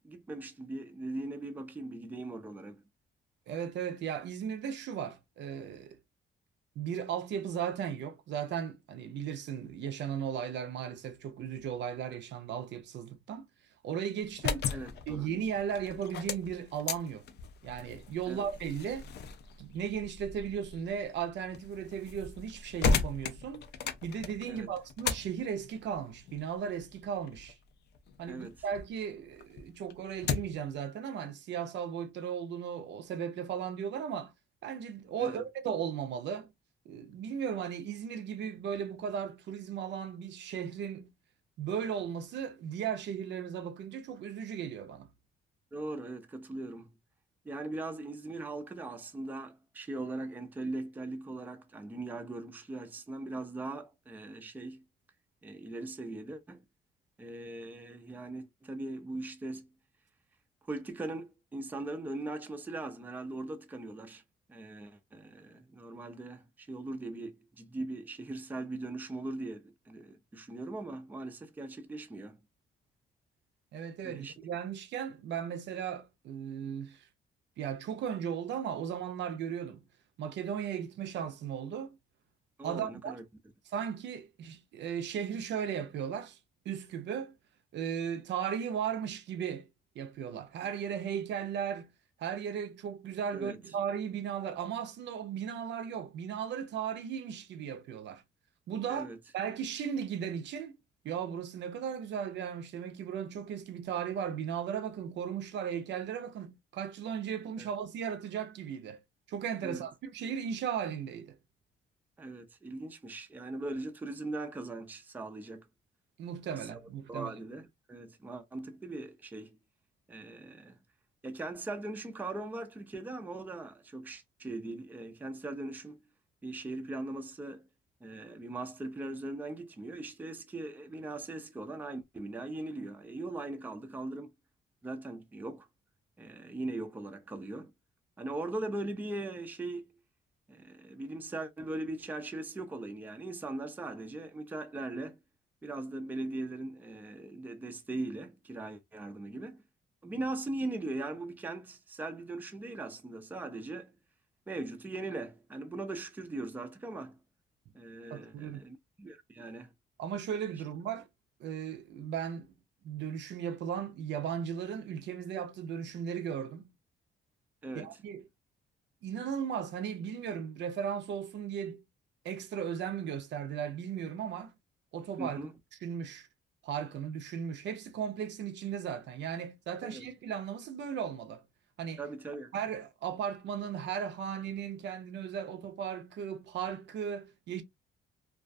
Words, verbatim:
Gitmemiştim. Bir dediğine bir bakayım, bir gideyim oralara. Evet, evet, ya İzmir'de şu var. Ee, bir altyapı zaten yok. Zaten hani bilirsin, yaşanan olaylar maalesef çok üzücü olaylar yaşandı altyapısızlıktan. Orayı geçtim. Evet, e, doğru. Yeni yerler yapabileceğin bir alan yok. Yani Evet. yollar belli. Ne genişletebiliyorsun, ne alternatif üretebiliyorsun, hiçbir şey yapamıyorsun. Bir de dediğin gibi Evet. aslında şehir eski kalmış, binalar eski kalmış. Hani bu Evet. belki e, çok oraya girmeyeceğim zaten, ama hani siyasal boyutları olduğunu o sebeple falan diyorlar, ama bence o Evet. öyle de olmamalı. E, Bilmiyorum, hani İzmir gibi böyle bu kadar turizm alan bir şehrin böyle olması diğer şehirlerimize bakınca çok üzücü geliyor bana. Doğru, evet, katılıyorum. Yani biraz İzmir halkı da aslında şey olarak, entelektüellik olarak, yani dünya görmüşlüğü açısından biraz daha e, şey e, ileri seviyede. E, Yani tabii bu işte politikanın insanların önünü açması lazım. Herhalde orada tıkanıyorlar. E, e, Normalde şey olur diye, bir ciddi bir şehirsel bir dönüşüm olur diye e, düşünüyorum ama maalesef gerçekleşmiyor. Evet, E, evet, yeri işte, gelmişken ben mesela e, ya çok önce oldu ama o zamanlar görüyordum. Makedonya'ya gitme şansım oldu. o ne Adamlar kadar güzel. sanki e, şehri şöyle yapıyorlar. Üsküp'ü e, tarihi varmış gibi yapıyorlar. Her yere heykeller, her yere çok güzel böyle Evet. tarihi binalar. Ama aslında o binalar yok. Binaları tarihiymiş gibi yapıyorlar. Bu da Evet. belki şimdi giden için, ya burası ne kadar güzel bir yermiş. Demek ki buranın çok eski bir tarihi var. Binalara bakın, korumuşlar, heykellere bakın. Kaç yıl önce yapılmış Evet. havası yaratacak gibiydi. Çok enteresan. Evet. Tüm şehir inşa halindeydi. Evet. İlginçmiş. Yani böylece turizmden kazanç sağlayacak kısa Muhtemelen, muhtemelen. vadede. Evet. Mantıklı bir şey. Ee, Ya kentsel dönüşüm kavramı var Türkiye'de ama o da çok şey değil. Ee, kentsel dönüşüm bir şehir planlaması, e, bir master plan üzerinden gitmiyor. İşte eski binası eski olan aynı bina yeniliyor. E, yol aynı kaldı. Kaldırım zaten yok. E, Yine yok olarak kalıyor. Hani orada da böyle bir şey, e, bilimsel böyle bir çerçevesi yok olayın yani. İnsanlar sadece müteahhitlerle, biraz da belediyelerin e, de desteğiyle, kira yardımı gibi binasını yeniliyor. Yani bu bir kentsel bir dönüşüm değil aslında. Sadece mevcutu yenile. Yani buna da şükür diyoruz artık ama e, Katılıyorum. bilmiyorum yani. Ama şöyle bir durum var. Ee, ben dönüşüm yapılan yabancıların ülkemizde yaptığı dönüşümleri gördüm. Evet. Yani inanılmaz. Hani bilmiyorum, referans olsun diye ekstra özen mi gösterdiler bilmiyorum, ama Hı otoparkı hı. düşünmüş, parkını düşünmüş. Hepsi kompleksin içinde zaten. Yani zaten Evet. şehir planlaması böyle olmalı. Hani Tabii, tabii. her apartmanın, her hanenin kendine özel otoparkı, parkı,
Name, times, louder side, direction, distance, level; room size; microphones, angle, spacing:
voice 1, 0.0-2.8 14.7-15.3 18.3-18.5 24.5-24.7 28.3-28.6 35.2-35.4 45.7-46.9 47.4-54.8 55.4-56.6 57.2-59.7 60.6-64.2 64.5-72.4 74.0-74.3 82.6-83.2 93.3-93.6 98.9-99.2 107.6-107.7 109.6-109.8 112.2-115.7 116.6-116.8 117.1-119.6 120.1-120.8 121.2-126.0 126.4-127.7 128.0-134.3 134.8-135.7 136.2-137.7 138.2-139.9 140.5-145.2 145.6-149.6 150.0-153.9 154.5-157.2 157.7-159.7 167.6-168.0 175.2-175.5 179.8-180.1 182.0-182.5, right 2 dB, 10° right, 0.4 m, -40 dB
voice 2, 3.5-6.0 6.8-13.4 13.8-14.7 15.1-17.3 17.6-19.1 19.6-23.6 24.0-27.6 28.2-34.3 34.6-36.5 36.9-41.1 41.6-45.1 73.7-77.1 77.6-79.8 80.2-82.0 82.6-83.2 83.7-86.4 86.7-87.3 87.7-89.7 90.0-91.9 92.2-98.2 98.7-100.8 101.0-109.0 109.3-111.4 116.2-117.3 158.1-158.6 160.0-161.1 161.4-162.5 162.8-166.7 167.7-168.2 169.0-171.8 172.2-174.5 174.9-175.4 175.8-176.3 176.6-181.4 181.8-182.0 182.5-187.6, right 8 dB, 70° right, 0.5 m, -36 dB
sound 1, 14.2-28.9 29.3-30.7, left 5 dB, 65° left, 0.4 m, -37 dB
2.4 x 2.2 x 2.5 m
cardioid pair, 125°, 19 cm